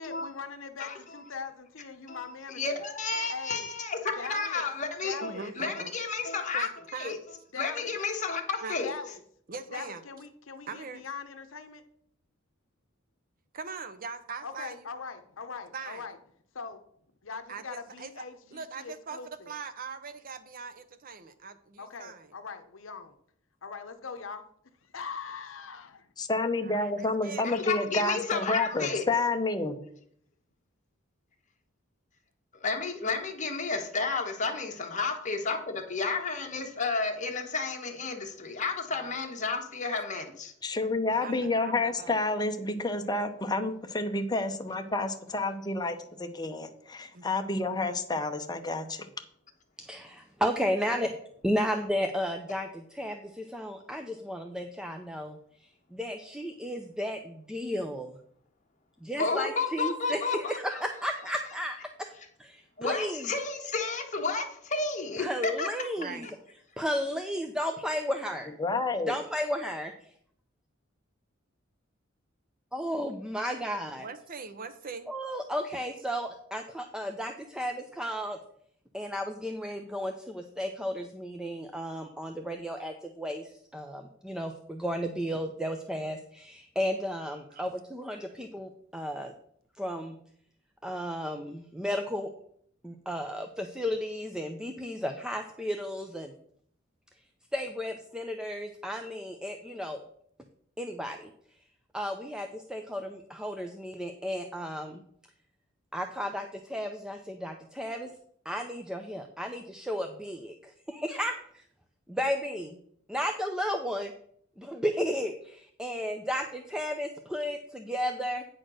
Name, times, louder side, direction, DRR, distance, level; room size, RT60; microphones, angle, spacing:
voice 1, 0.0-2.8 3.3-3.7 4.2-4.6 5.0-5.5 7.5-8.0 8.8-9.2 9.7-11.8 14.4-16.2 16.5-16.8 17.2-19.5 21.8-23.1 23.6-24.4 24.9-26.1, left 5 dB, 70° left, 8 dB, 0.8 m, -41 dB
voice 2, 2.5-6.7 7.0-7.2 7.6-8.9 27.4-29.1 32.6-40.5 59.2-60.6 62.8-65.7, left 4 dB, 40° left, 3 dB, 1.3 m, -31 dB
voice 3, 5.2-5.9 6.5-7.2 8.6-8.8 9.5-10.0 10.7-11.0 13.5-14.8 15.7-16.0 17.5-18.2 18.5-19.2 19.5-22.3 26.6-27.6 39.0-39.2 41.1-42.2 47.1-47.2 66.0-66.4 74.0-75.1 87.5-87.6, right 4 dB, 45° right, 11 dB, 0.6 m, -41 dB
voice 4, 26.2-29.7 40.6-49.1 68.6-69.2, left 2 dB, 20° left, 6 dB, 0.8 m, -29 dB
voice 5, 49.8-51.1 51.4-55.4 55.9-58.2 59.0-62.1 62.4-63.3 65.2-66.3 66.8-68.5 69.0-69.9 72.7-74.1 75.1-78.4 78.9-89.3 89.8-90.2 90.8-92.3 92.8-96.3 97.5-100.0 100.8-101.2 101.9-105.0 105.9-108.1 108.4-111.6 112.1-112.8 113.1-114.1 114.6-118.4, equal, 5° right, 4 dB, 0.5 m, -33 dB
9.0 x 4.2 x 6.2 m, 0.66 s
head